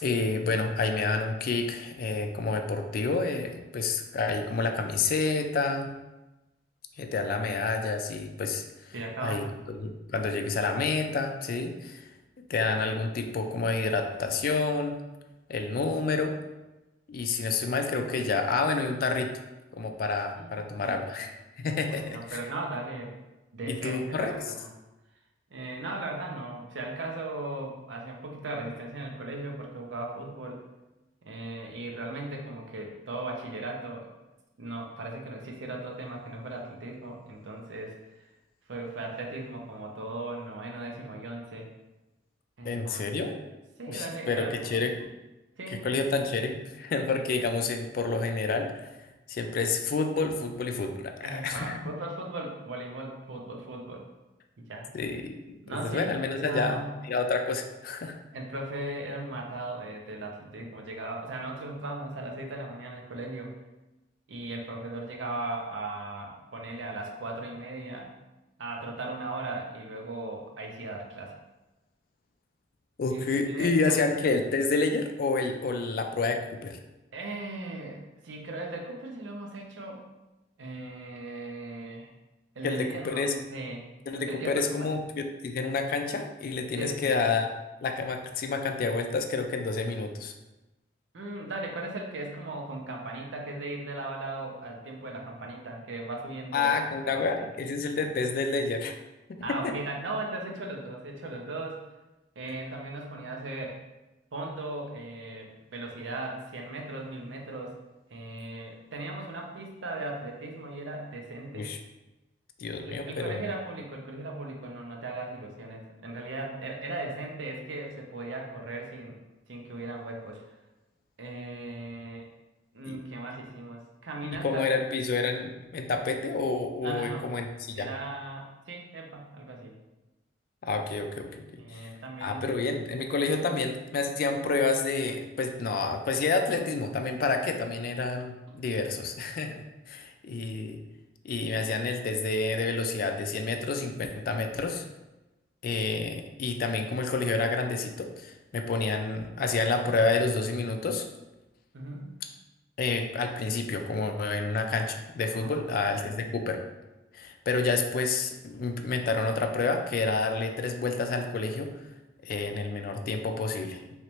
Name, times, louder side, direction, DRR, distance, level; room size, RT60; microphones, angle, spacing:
voice 1, 0.0-5.9 7.0-8.9 9.2-9.4 9.8-12.1 12.5-15.0 15.5-16.4 17.1-19.3 19.7-22.4 23.7-24.3 42.6-43.3 43.9-44.9 45.7-48.9 49.3-51.9 54.9-56.8 57.1-58.1 73.0-76.8 82.6-83.4 84.1-87.5 87.8-90.3 96.5-98.9 99.3-99.7 111.5-111.8 112.6-113.3 122.8-123.0 124.4-127.9 130.6-131.4 131.7-131.9 132.2-140.8 141.2-144.9 145.6-151.1 152.8-156.6 157.1-161.7 162.2-163.8, left 4 dB, 50° left, 5 dB, 0.3 m, -29 dB
voice 2, 8.9-9.5 20.4-21.0 21.9-23.1 23.5-24.7 25.5-30.6 31.2-34.1 34.6-38.3 38.7-41.7 42.6-43.4 43.8-44.9 45.6-46.1 51.2-54.0 54.6-54.9 55.6-57.0 58.3-63.5 64.3-68.1 68.6-71.3 73.1-74.0 77.1-78.0 78.2-80.0 80.6-82.1 82.6-84.9 86.8-87.1 91.1-97.5 99.4-101.8 102.4-103.8 104.3-107.8 108.1-111.7 112.8-119.2 119.5-120.4 121.2-122.3 122.7-124.6 126.8-127.3 127.7-129.8 131.6-132.7 151.7-152.1 155.3-156.2, right 2 dB, 85° right, 1 dB, 0.6 m, -38 dB
3.2 x 3.0 x 2.9 m, 1.0 s
head